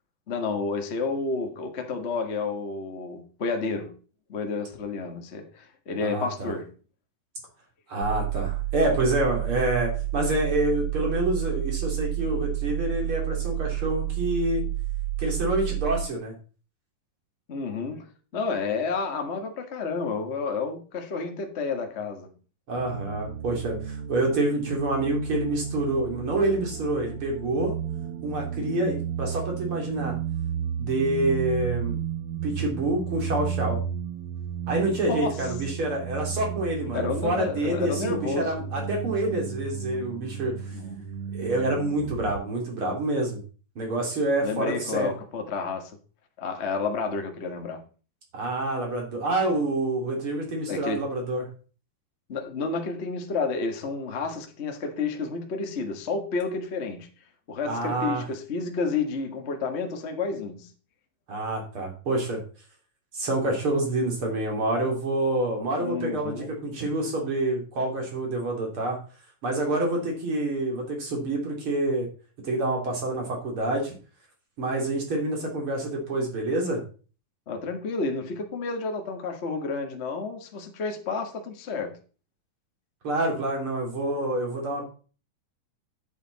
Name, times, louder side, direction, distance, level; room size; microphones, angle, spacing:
voice 1, 0.3-4.0 4.3-6.7 17.5-22.3 35.1-35.5 36.9-38.5 40.7-41.1 44.4-46.0 46.4-47.8 50.7-51.1 52.3-57.1 57.5-60.7 65.8-66.5 77.5-81.9, left 4 dB, 70° left, 0.6 m, -30 dB
voice 2, 6.0-6.5 7.9-14.6 15.2-16.3 22.7-27.7 28.2-30.2 30.8-32.0 32.4-33.8 34.7-40.5 41.3-43.4 43.8-45.1 48.3-51.4 57.7-58.2 61.3-62.4 63.1-69.0 69.4-72.1 72.4-73.9 74.6-76.8 83.0-84.9, right 2 dB, 35° right, 3.8 m, -27 dB
sound 1, 8.0-16.0, right 16 dB, 35° left, 2.4 m, -29 dB
sound 2, 22.8-42.4, right 8 dB, 80° right, 1.5 m, -33 dB
9.8 x 8.3 x 4.2 m
omnidirectional pair, 4.2 m